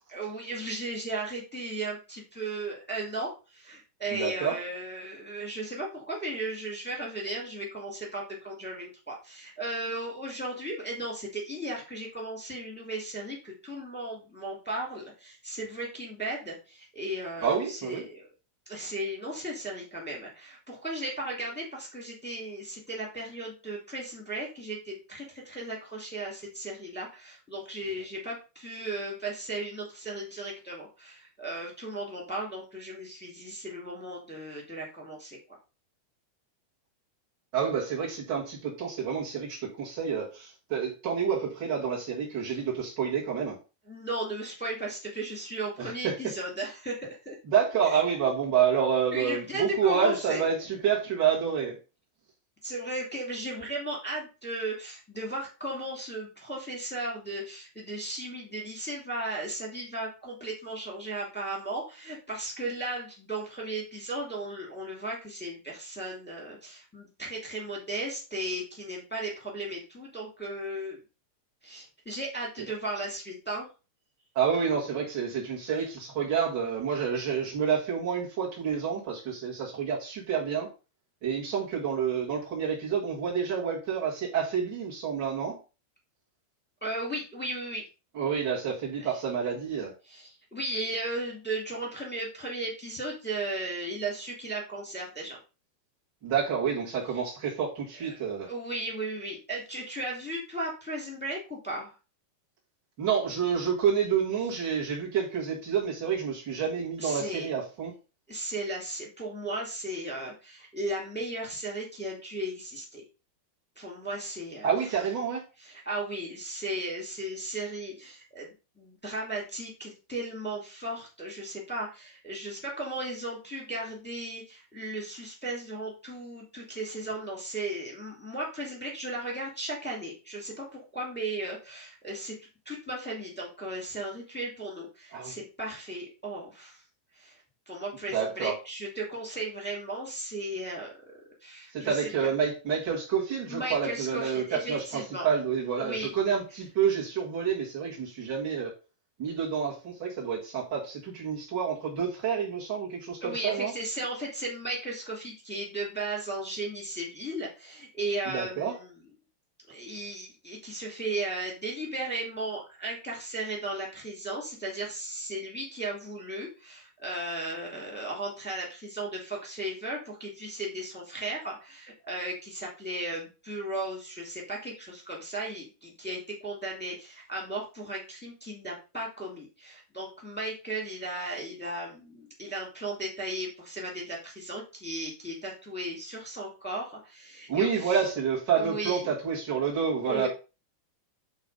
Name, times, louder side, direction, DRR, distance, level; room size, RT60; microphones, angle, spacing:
voice 1, 0.1-18.3 18.7-35.6 42.4-42.6 43.9-47.3 49.1-50.5 52.6-71.0 71.6-73.7 86.8-87.8 89.0-89.1 90.0-95.4 97.9-101.9 107.0-107.5 108.3-113.0 113.7-115.0 115.6-136.8 137.1-142.3 143.5-145.3 145.8-146.1 153.2-158.9 159.7-188.0 188.6-189.0 190.1-190.3, right 1 dB, 5° left, -2 dB, 0.9 m, -36 dB
voice 2, 4.1-4.6 17.4-18.0 37.5-43.6 45.8-46.1 47.5-51.8 74.3-80.7 81.2-85.6 88.2-89.9 96.2-98.5 103.0-107.9 114.6-115.4 135.1-135.3 138.1-138.5 141.7-148.7 149.2-153.7 158.3-158.7 187.5-190.3, right 7 dB, 55° right, -4 dB, 1.2 m, -28 dB
8.0 x 4.1 x 5.3 m, 0.31 s
omnidirectional pair, 5.0 m